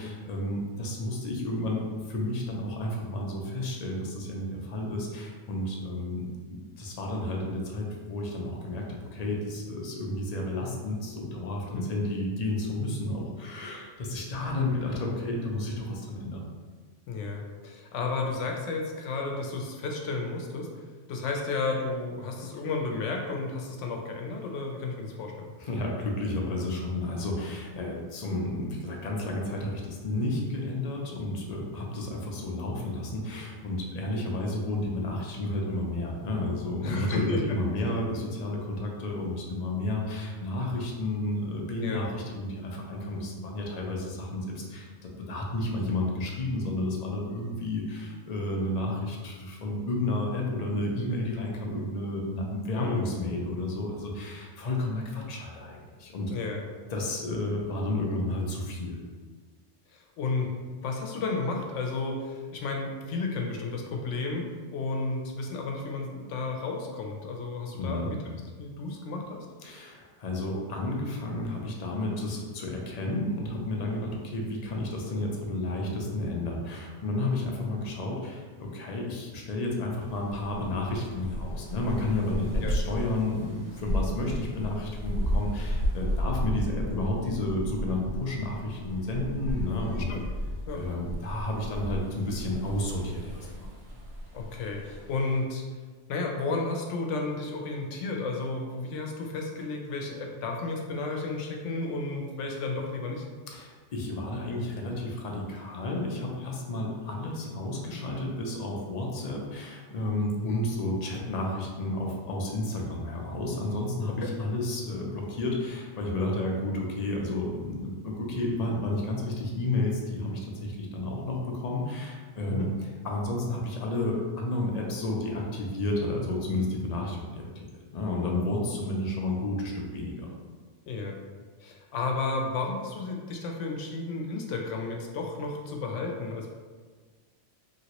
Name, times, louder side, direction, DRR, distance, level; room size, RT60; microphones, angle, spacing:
voice 1, 0.0-6.2 6.5-16.4 25.6-56.3 56.9-59.0 67.8-68.1 69.6-90.1 90.7-93.7 103.5-127.7 127.9-130.3, left 1 dB, 50° left, -1 dB, 0.5 m, -31 dB
voice 2, 17.1-20.7 21.1-25.5 36.8-37.4 41.8-42.0 52.8-53.0 56.3-56.6 59.9-68.2 68.6-69.5 82.6-82.7 90.1-90.2 90.7-90.8 94.3-95.6 96.1-103.3 114.2-114.3 122.5-122.7 130.9-131.2 131.6-136.5, left 3 dB, 85° left, 1 dB, 0.9 m, -32 dB
sound 1, 80.0-95.4, equal, 65° right, 1.0 m, -34 dB
3.0 x 2.9 x 2.9 m, 1.5 s
omnidirectional pair, 1.2 m